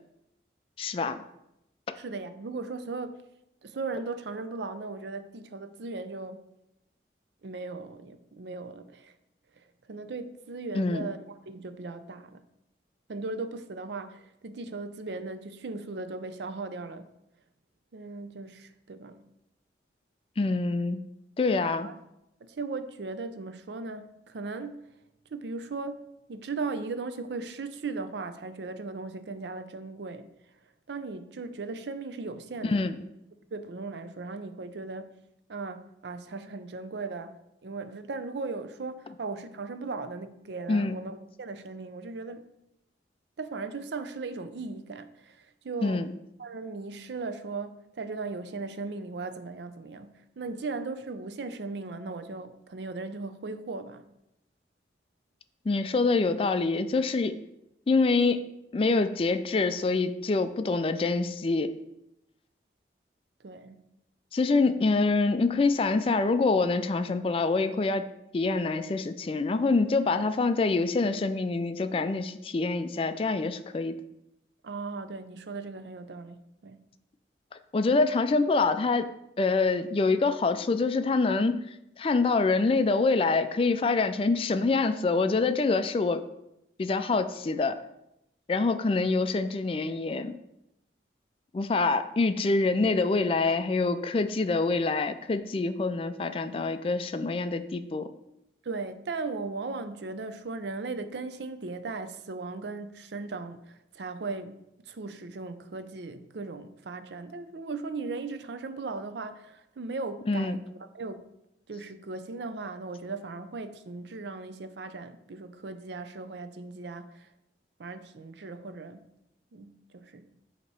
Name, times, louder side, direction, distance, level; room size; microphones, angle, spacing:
voice 1, 0.8-1.2 10.7-11.0 20.4-21.1 21.4-21.9 32.6-33.0 40.7-41.0 45.8-46.1 55.7-57.4 57.9-61.7 64.3-68.1 68.3-74.0 77.7-79.1 79.4-86.2 86.8-87.8 88.5-90.4 91.5-98.1 110.3-110.6, left 3 dB, 30° left, 0.3 m, -26 dB
voice 2, 1.9-3.2 3.6-6.4 7.4-9.1 9.6-12.4 13.1-17.1 17.9-19.2 21.8-21.9 22.4-24.8 25.3-30.3 30.9-32.9 33.5-35.1 35.5-37.4 37.6-42.5 43.4-46.0 46.4-54.1 63.4-63.8 74.6-76.8 98.6-104.6 104.9-111.3 111.7-117.3 117.8-119.1 119.5-120.3, right 3 dB, 70° right, 0.5 m, -37 dB
8.1 x 2.9 x 4.6 m
head